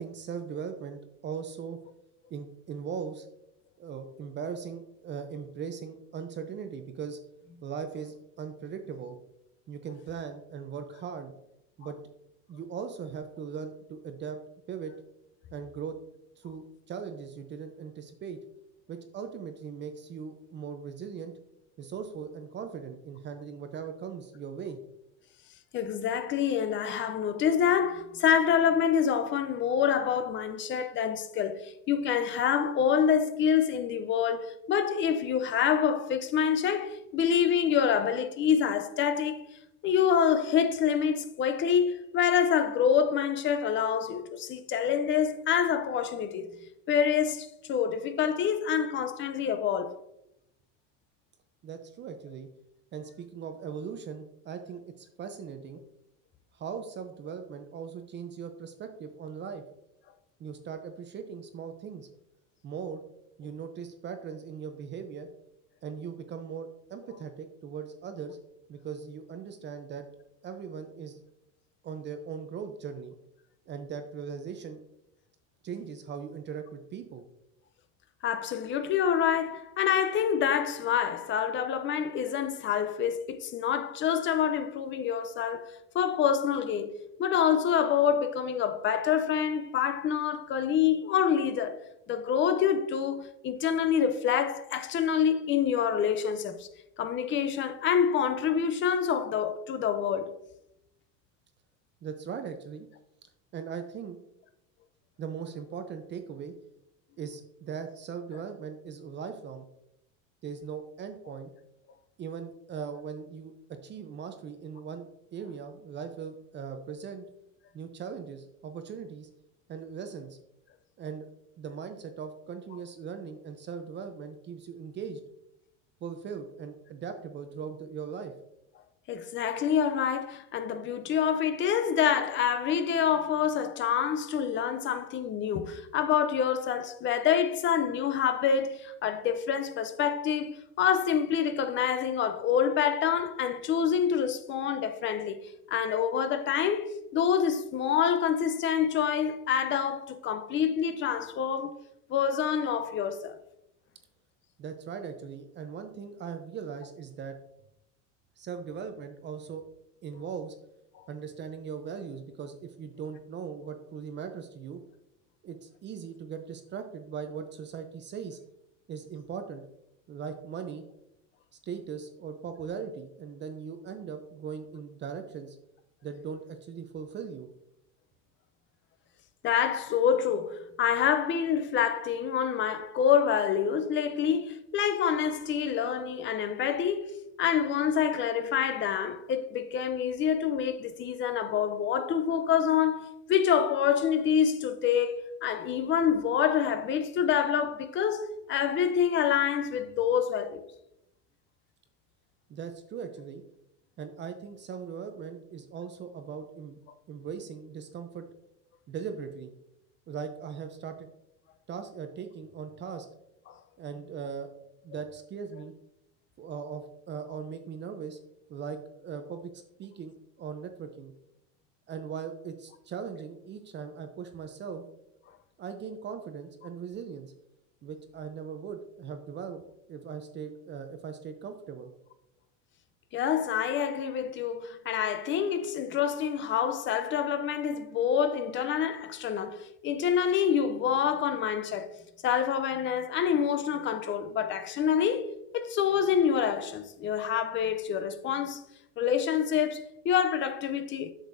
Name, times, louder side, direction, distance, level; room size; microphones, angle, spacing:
voice 1, 0.0-1.8 2.3-3.3 3.8-7.2 7.6-9.2 9.7-11.3 11.8-12.0 12.5-14.4 14.7-14.9 15.5-16.0 16.4-18.4 18.9-21.3 21.8-24.8 51.6-52.5 52.9-55.8 56.5-59.6 60.4-62.1 62.6-63.0 63.4-65.3 65.8-68.4 68.7-70.0 70.4-71.2 71.8-73.1 73.7-74.8 75.6-77.2 102.0-102.9 103.5-104.2 105.2-106.5 107.2-109.6 110.4-111.5 112.2-113.5 113.8-117.2 117.7-119.3 119.7-120.4 121.0-121.3 121.6-125.2 126.0-128.3 154.6-157.3 158.4-159.6 160.0-160.6 161.1-164.8 165.4-168.4 168.9-169.6 170.1-170.8 171.6-175.6 176.0-177.5 202.5-203.4 204.0-206.8 207.1-208.3 208.9-209.5 210.1-211.1 211.7-213.1 213.8-214.5 214.8-215.7 216.4-218.2 218.5-221.1 221.9-224.9 225.6-227.3 227.8-229.6 229.9-231.9, right 7 dB, 30° right, 0.5 m, -39 dB
voice 2, 25.7-39.5 39.8-46.5 46.9-50.0 78.2-91.8 92.1-96.7 97.0-100.3 129.1-145.4 145.7-151.8 152.1-153.4 160.9-161.0 179.4-187.1 187.4-200.6 213.5-213.6 233.1-241.9 242.2-248.6 249.0-251.1, left 8 dB, 30° left, 0.5 m, -27 dB
8.2 x 6.4 x 2.6 m
supercardioid pair, 135°, 37 cm